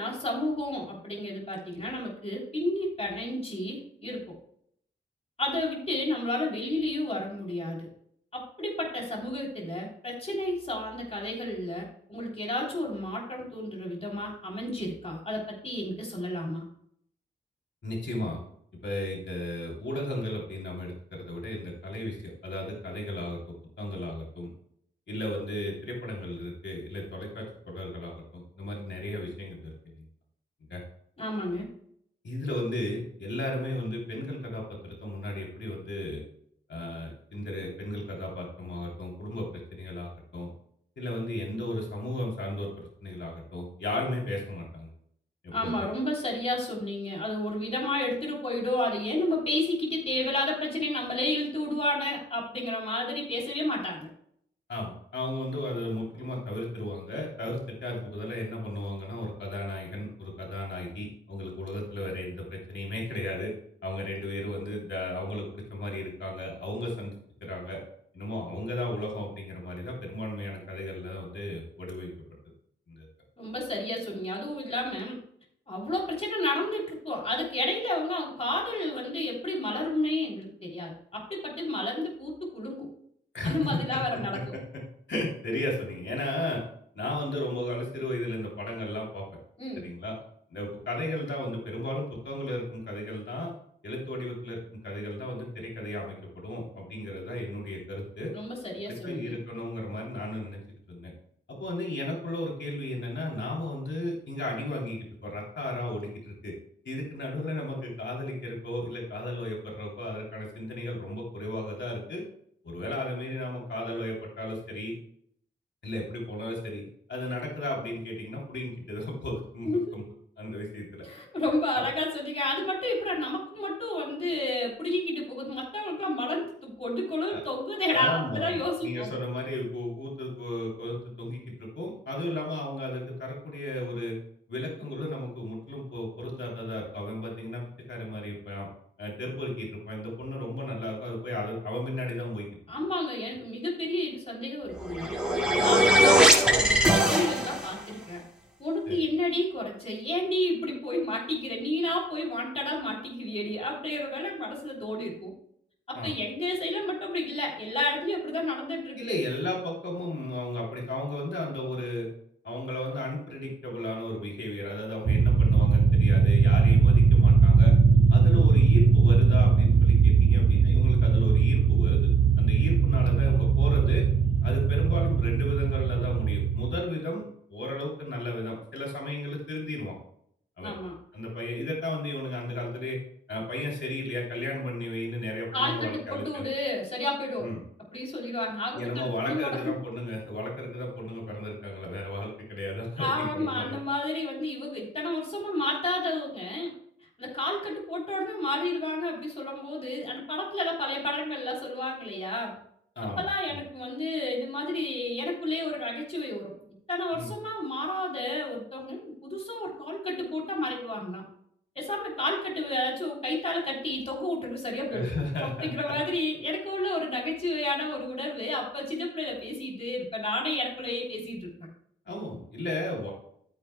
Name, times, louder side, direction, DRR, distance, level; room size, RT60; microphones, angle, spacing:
voice 1, 0.0-4.2 5.4-7.9 8.3-16.6 31.2-31.7 45.5-54.1 73.4-75.2 75.7-82.9 83.4-84.4 89.6-89.9 98.3-99.4 119.6-120.0 121.0-129.1 142.7-145.1 145.6-148.2 148.6-155.3 155.9-159.2 180.6-180.9 185.5-187.5 187.9-189.7 193.0-196.7 197.2-202.5 203.2-206.5 206.9-211.2 211.7-215.1 215.4-221.5, left 1 dB, 35° left, -1 dB, 3.4 m, -31 dB
voice 2, 17.8-18.4 18.8-23.4 23.8-24.5 25.1-30.0 30.7-30.8 32.2-36.2 36.7-40.5 41.0-44.9 45.4-45.9 54.7-63.5 63.8-67.1 67.4-67.8 68.1-72.1 72.9-73.1 83.3-84.6 85.1-86.6 86.9-89.2 89.8-90.2 90.5-93.5 93.8-98.3 98.8-100.6 100.9-101.1 101.5-106.5 106.8-112.2 112.6-114.9 115.8-116.8 117.1-120.0 120.4-121.0 121.7-121.8 127.3-127.4 127.9-134.2 134.5-138.7 139.0-142.5 146.7-146.8 148.9-149.0 155.9-156.1 159.0-162.1 162.4-167.7 168.1-172.1 172.4-174.1 174.4-177.2 177.5-179.9 180.6-180.7 181.1-183.0 183.3-186.4 187.4-187.6 188.7-193.8 202.9-203.6 207.1-207.3 214.9-215.9 222.1-223.1, left 1 dB, 80° left, -2 dB, 3.2 m, -34 dB
sound 1, 144.8-147.8, right 1 dB, 5° right, 2.1 m, -21 dB
sound 2, 165.1-176.7, right 5 dB, 40° right, 0.5 m, -20 dB
13.0 x 9.3 x 2.2 m, 0.66 s
wide cardioid pair, 100°, 19 cm